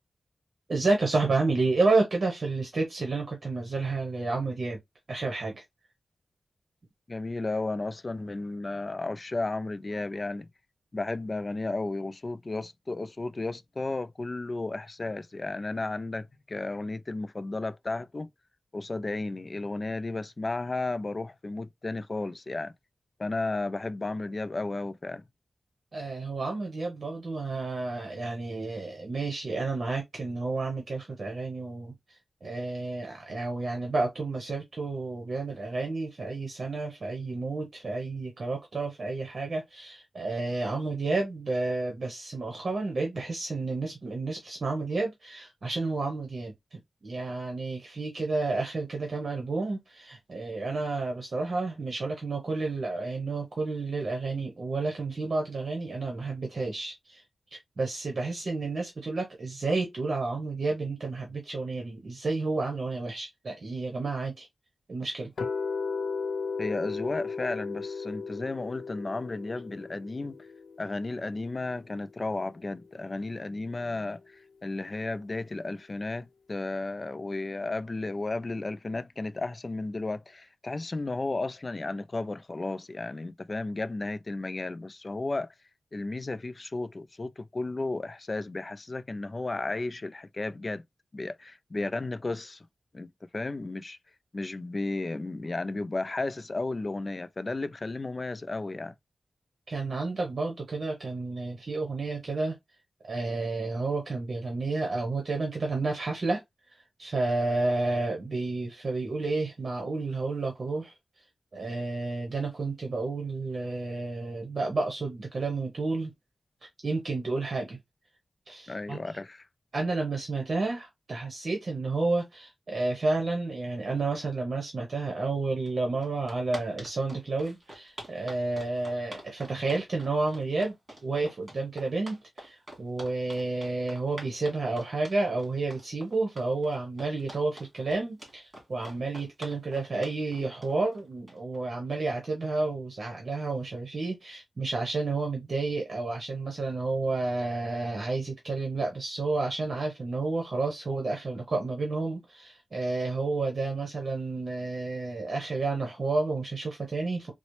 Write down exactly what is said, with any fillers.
ازيك يا صاحبي؟ عامل ايه؟ ايه رأيك كده في الستيتس اللي انا كنت منزلها لعمرو دياب اخر حاجة؟ جميلة أوي. أنا أصلا من آه، عشاق عمرو دياب يعني. بحب أغانيه أوي، وصوته يا اسطى، صوته يا اسطى كله إحساس. يعني أنا عندك أغنيتي المفضلة بتاعته قصاد عيني. الأغنية دي بسمعها بروح في مود تاني خالص يعني. فأنا بحب عمرو دياب أوي أوي فعلا. آه هو عمرو دياب برضو آه يعني ماشي، انا معاك ان هو عامل كافة اغاني و آه او يعني بقى طول مسيرته بيعمل اغاني في اي سنة، في اي مود، في اي كاركتر، في اي حاجة. آه عمرو دياب، آه بس مؤخرا بقيت بحس ان الناس الناس بتسمع عمرو دياب عشان هو عمرو دياب. يعني في كده اخر كده كام البوم. آه انا بصراحه مش هقولك ان هو كل ال- ان هو كل الاغاني، ولكن في بعض الاغاني انا ما حبيتهاش. بس بحس ان الناس بتقول لك ازاي تقول على عمرو دياب ان انت ما حبيتش اغنيه ليه؟ ازاي هو عامل اغنيه وحشه؟ لا يا جماعه عادي، إيه المشكله؟ هي أذواق فعلا، بس أنت زي ما قلت إن عمرو دياب القديم، أغانيه القديمة كانت روعة بجد. أغانيه القديمة اللي هي بداية الألفينات، آه، وقبل وقبل الألفينات كانت أحسن من دلوقتي. تحس إن هو أصلا يعني كبر خلاص، يعني أنت فاهم، جاب نهاية المجال. بس هو الميزة فيه في صوته صوته كله إحساس، بيحسسك إن هو عايش الحكاية بجد. بي- بيغني قصة. أنت فاهم؟ مش مش بي يعني بيبقى حاسس أوي الأغنية، فده اللي بيخليه مميز أوي يعني. كان عندك برضه كده، كان في اغنيه كده آه هو كان بيغنيها، او هو تقريبا كده غناها في حفله. فبي... فبيقول ايه؟ معقول هقول لك روح؟ آه ده انا كنت بقول، آه ب- بقصد كلامي طول، يمكن تقول حاجة. أيوة عارف. انا لما سمعتها تحسيت ان هو آه فعلا، يعني انا مثلا لما أنا سمعتها اول مرة على الساوند كلاود، آه فتخيلت ان هو عمرو دياب واقف قدام كده بنت، وهو بيسيبها او حاجة، او هي بتسيبه، فهو عمال يطول في الكلام وعمال يتكلم كده في أي حوار، وعمال يعاتبها ويزعق لها ومش عارف ايه. مش عشان هو متضايق أو عشان مثلا هو عايز يتكلم، لأ، بس هو عشان عارف إن هو خلاص هو ده آخر لقاء ما بينهم. آه، هو ده مثلا آه، آخر يعني حوار ومش هشوفها تاني.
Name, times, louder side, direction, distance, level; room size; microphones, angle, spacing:
voice 1, 0.7-4.8 5.1-5.6 25.9-57.2 57.5-64.5 64.9-65.3 99.7-102.6 103.1-106.4 106.7-111.0 111.5-116.1 116.8-117.8 118.5-119.0 119.7-130.8 131.0-157.3, right 3 dB, 55° right, 0.9 m, -31 dB
voice 2, 7.1-10.5 10.9-18.3 18.7-22.7 23.2-25.2 66.6-70.5 70.8-85.5 85.9-90.8 91.1-92.7 92.9-94.0 94.3-98.9 118.7-119.5, left 2 dB, 35° left, 0.3 m, -33 dB
sound 1, 65.4-71.4, left 5 dB, 80° left, 0.6 m, -35 dB
sound 2, 125.7-125.8 126.0-141.6, right 1 dB, 30° right, 2.5 m, -46 dB
3.9 x 2.1 x 3.0 m
wide cardioid pair, 115°, 0 cm